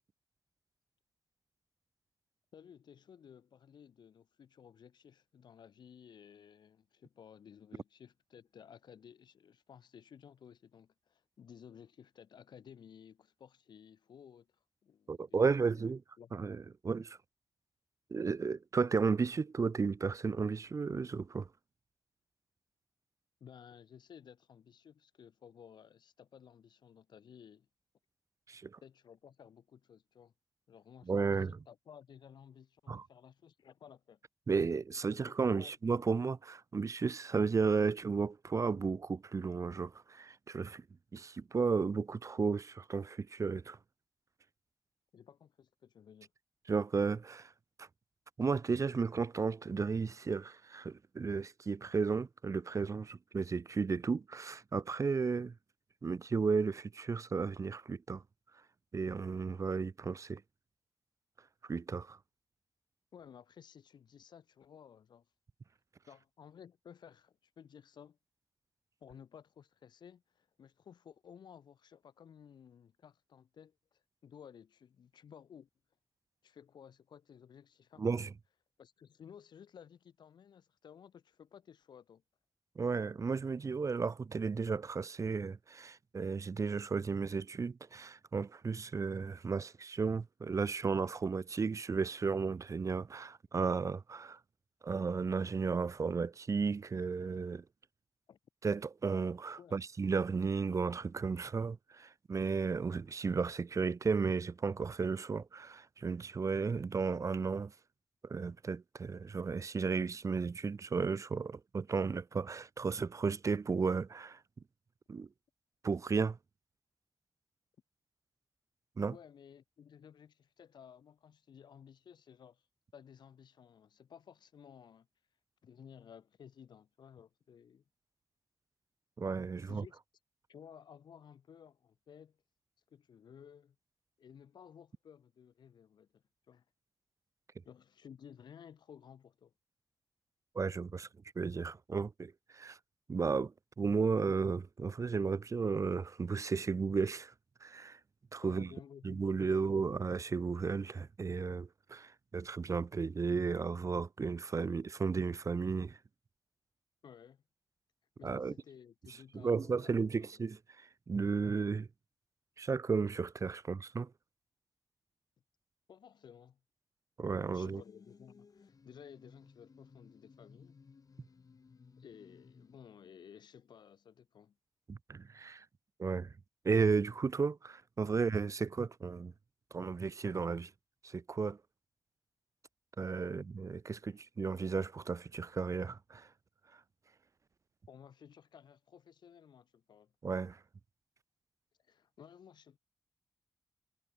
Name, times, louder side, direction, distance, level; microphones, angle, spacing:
voice 1, 2.5-14.5 14.8-15.8 16.2-16.3 23.4-27.7 28.8-30.3 30.7-34.2 35.1-36.1 45.1-46.3 63.1-65.3 66.1-68.2 69.0-75.7 76.4-78.3 78.8-82.2 98.3-98.4 99.6-99.8 119.1-122.6 122.9-125.1 125.6-127.8 129.6-130.0 130.5-132.4 132.9-133.8 134.2-136.6 137.6-139.5 148.4-149.6 157.0-157.4 158.2-160.5 165.9-166.6 167.5-170.8 172.0-174.6 184.1-184.2 187.9-190.1 191.9-192.8, left 8 dB, 80° left, 2.0 m, -56 dB
voice 2, 15.1-16.0 16.3-17.2 18.1-21.5 28.5-28.8 31.1-31.5 32.9-33.1 34.5-40.8 41.1-43.8 46.7-47.5 47.8-47.9 48.4-55.5 56.0-58.2 58.9-60.4 61.7-62.2 78.0-78.3 82.8-94.4 94.8-97.6 98.6-107.7 108.2-114.4 115.1-115.3 115.8-116.4 119.0-119.1 129.2-129.8 140.5-141.1 141.3-142.8 143.1-147.3 147.6-148.0 148.3-148.7 149.0-156.0 158.2-158.5 159.3-161.9 162.6-164.1 167.2-167.8 174.9-175.6 176.0-176.3 176.6-179.3 179.7-180.7 181.0-181.6 183.0-186.3 190.2-190.6, right 5 dB, 45° right, 1.0 m, -34 dB
sound 1, 167.4-172.8, left 5 dB, 55° left, 7.5 m, -60 dB
cardioid pair, 80°, 8 cm